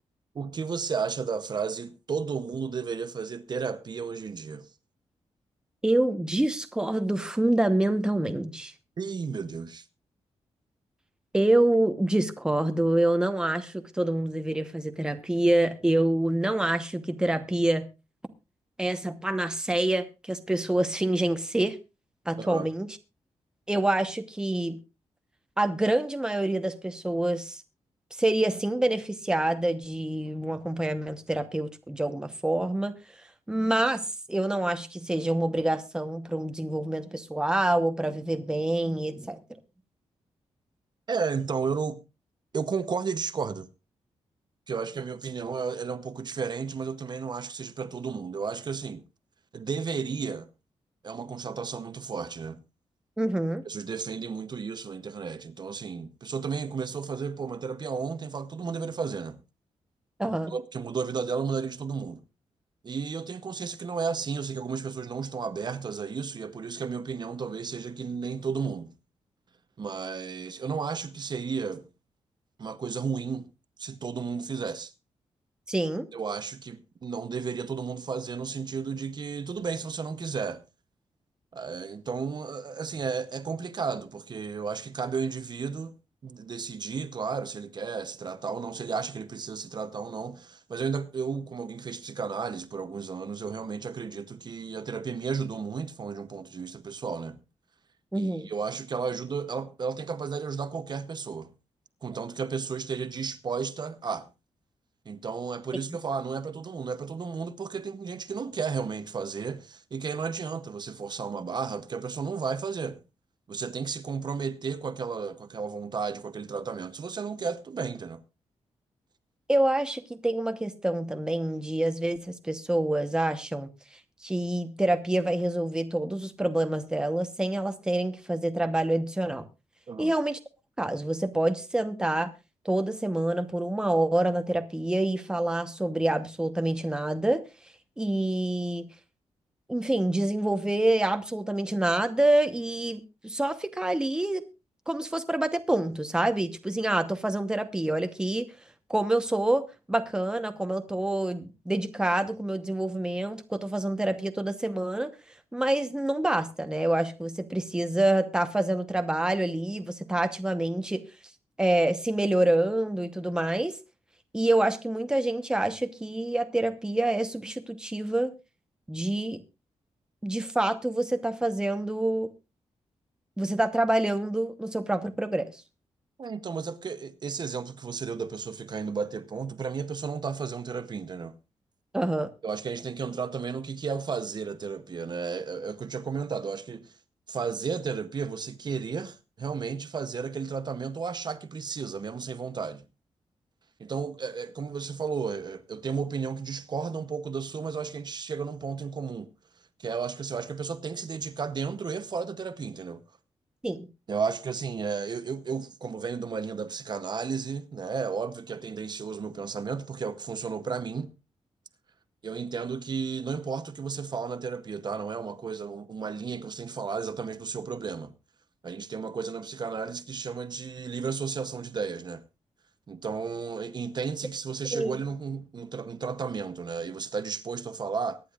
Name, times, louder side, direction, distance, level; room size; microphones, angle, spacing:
voice 1, 0.3-4.7 9.0-9.8 22.4-22.7 41.1-42.0 42.5-43.7 44.7-49.0 49.5-50.5 51.0-52.6 53.6-59.4 60.2-62.2 62.8-68.9 69.8-71.9 72.6-73.5 73.8-74.9 76.1-80.6 81.5-86.0 86.2-97.4 98.1-101.5 102.0-104.3 105.1-113.0 113.5-118.2 129.9-130.2 176.2-181.4 182.4-186.9 187.3-192.8 193.8-199.3 199.8-203.0 204.1-211.1 212.2-218.1 218.6-222.2 222.9-228.2, right 5 dB, 40° right, 0.8 m, -33 dB
voice 2, 5.8-8.7 11.3-17.9 18.8-21.8 22.3-22.9 23.7-24.8 25.6-27.6 28.2-33.0 33.5-39.4 53.2-53.6 60.2-60.5 75.7-76.1 98.1-98.5 119.5-123.7 124.2-129.4 130.0-130.4 130.8-132.3 132.6-137.4 138.0-138.9 139.7-144.4 144.9-148.5 148.9-155.1 155.5-161.0 161.6-163.7 164.3-168.4 168.9-169.4 170.2-172.3 173.4-175.5 181.9-182.3 203.6-203.9 224.7-225.0, right 1 dB, 5° right, 0.9 m, -27 dB
23.5 x 10.0 x 2.4 m
wide cardioid pair, 160°, 11 cm